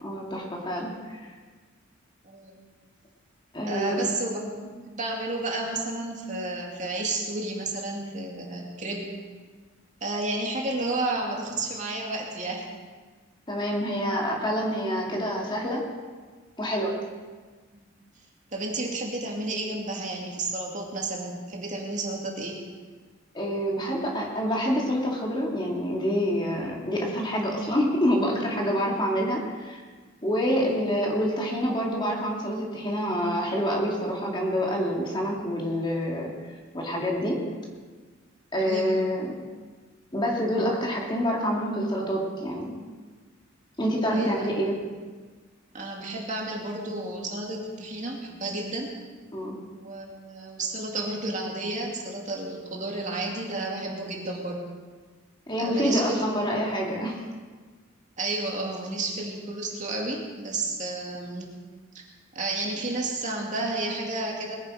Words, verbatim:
اه تحفة فعلا. آه آه، بس وب- بعمله بقى مثلا في في عيش سوري مثلا، في كريب. آه يعني حاجة اللي هو ما تاخدش معايا وقت يعني. تمام، هي فعلا هي كده سهلة وحلوة. طب انتي بتحبي تعملي ايه جنبها؟ يعني في السلطات مثلا بتحبي تعملي سلطات ايه؟ آه، بحب أنا بحب السلطة الخضراء، يعني دي آه، دي أسهل حاجة أصلا وأكتر حاجة بعرف أعملها. وال... والطحينة برضو بعرف أعمل سلطة الطحينة حلوة قوي بصراحة، جنب بقى السمك وال... والحاجات دي. ايوه. آه، بس دول أكتر حاجتين بعرف أعملهم للسلطات يعني. انتي بتعرفي ايوه تعملي ايه؟ انا بحب اعمل برضو سلطة الطحينة، بحبها جدا. مم. و- والسلطة برضو العادية، سلطة الخضار العادي ده بحبه جدا برضو. هي آه، ماليش مفيدة في أصلا ال... ولا أي حاجة. ايوه اه ماليش في الكولسلو قوي، بس آم، آه، يعني في ناس عندها هي حاجة كده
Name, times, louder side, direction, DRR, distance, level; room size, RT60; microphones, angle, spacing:
voice 1, 0.0-1.3 3.5-4.0 13.5-15.8 16.6-16.9 23.3-29.8 30.2-36.3 36.7-37.4 38.5-39.3 40.1-42.7 43.8-44.7 49.3-49.6 55.5-57.2, equal, 25° left, -1 dB, 2.4 m, -27 dB
voice 2, 2.2-2.6 3.7-9.1 10.0-12.7 17.7-17.9 18.5-22.6 30.6-30.8 38.6-39.0 44.1-44.6 45.7-48.9 49.7-54.6 55.6-56.2 58.2-61.5 61.9-62.0 62.3-64.6, right 2 dB, 35° right, -1 dB, 2.4 m, -31 dB
21.0 x 10.5 x 5.0 m, 1.4 s
head